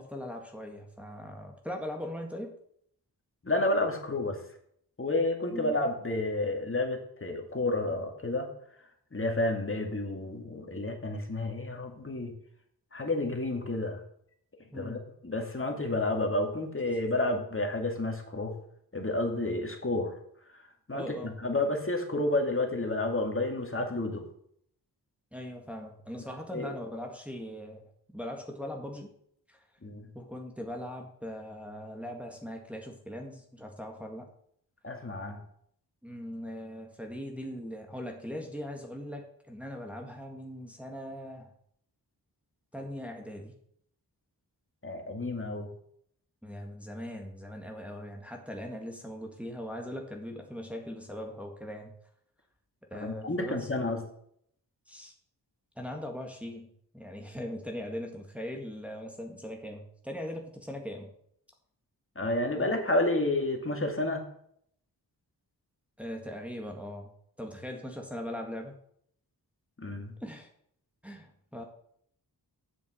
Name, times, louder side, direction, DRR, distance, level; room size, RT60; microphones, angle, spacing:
voice 1, 0.0-2.6 5.5-5.8 14.7-15.0 20.9-21.3 25.3-27.8 28.1-29.1 29.5-29.6 30.1-34.3 36.0-41.5 42.7-43.5 46.4-51.9 52.9-53.7 54.9-55.1 55.8-61.1 62.5-62.8 66.0-67.1 67.4-68.7 70.2-70.5 71.0-71.6, equal, 5° right, 1 dB, 1.9 m, -40 dB
voice 2, 3.4-4.4 5.0-8.5 9.1-12.3 12.9-14.0 14.7-18.5 18.9-20.1 20.5-20.6 20.9-24.2 26.5-26.7 29.8-30.1 34.8-35.4 44.8-45.7 53.0-54.0 62.2-64.3 69.8-70.2, left 2 dB, 30° left, 3 dB, 2.4 m, -30 dB
8.3 x 7.0 x 6.4 m, 0.68 s
cardioid pair, 55°, 41 cm